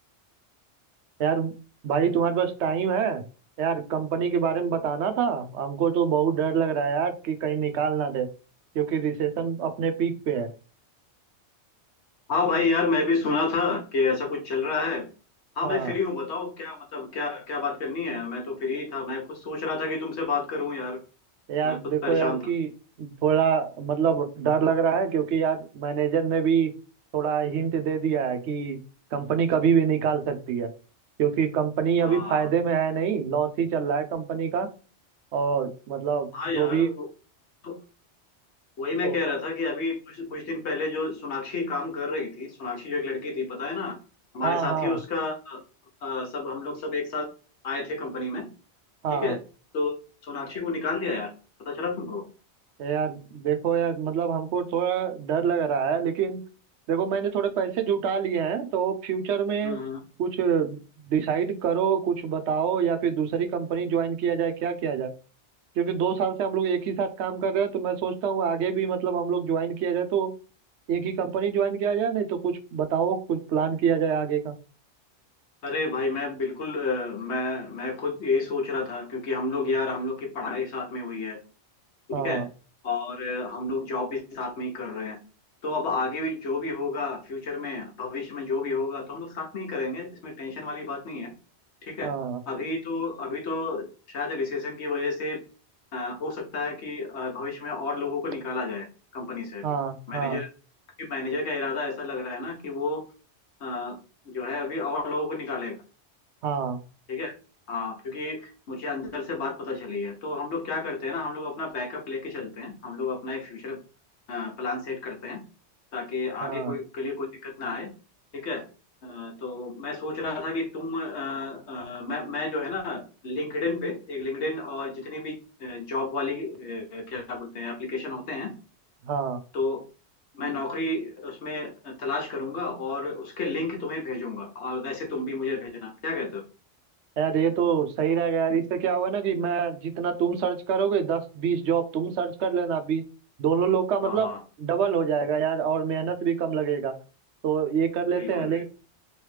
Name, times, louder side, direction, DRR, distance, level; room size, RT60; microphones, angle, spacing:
voice 1, 1.2-1.5 1.8-3.2 3.6-8.3 8.7-10.5 15.6-15.9 21.5-22.7 23.0-26.7 27.1-28.8 29.1-30.7 31.2-34.7 35.3-36.9 39.0-39.2 44.4-45.0 49.0-49.3 52.8-56.4 56.9-59.8 60.2-60.8 61.0-65.1 65.8-70.3 70.9-74.5 82.1-82.5 92.0-92.4 99.6-100.4 106.4-106.8 116.4-116.7 129.1-129.4 137.2-143.0 143.4-144.3 144.6-146.9 147.4-148.6, right 7 dB, 80° right, 8 dB, 0.9 m, -25 dB
voice 2, 12.3-15.1 15.5-21.0 21.6-22.5 32.0-32.5 36.3-37.1 37.6-37.8 38.8-44.0 44.3-45.6 46.0-47.3 47.6-48.5 49.1-49.4 49.7-49.9 50.2-51.3 51.6-52.3 59.6-60.0 75.6-81.4 82.1-82.4 82.8-85.2 85.6-91.3 91.8-92.1 92.5-95.4 95.9-99.6 100.1-100.5 101.0-103.0 103.6-104.0 104.3-105.8 107.1-107.3 107.7-113.8 114.3-115.4 115.9-117.9 118.3-118.6 119.0-128.5 129.5-129.8 130.4-136.4 144.0-144.4 148.1-148.6, left 3 dB, 70° left, 2 dB, 1.3 m, -30 dB
3.1 x 3.1 x 3.2 m, 0.36 s
omnidirectional pair, 1.2 m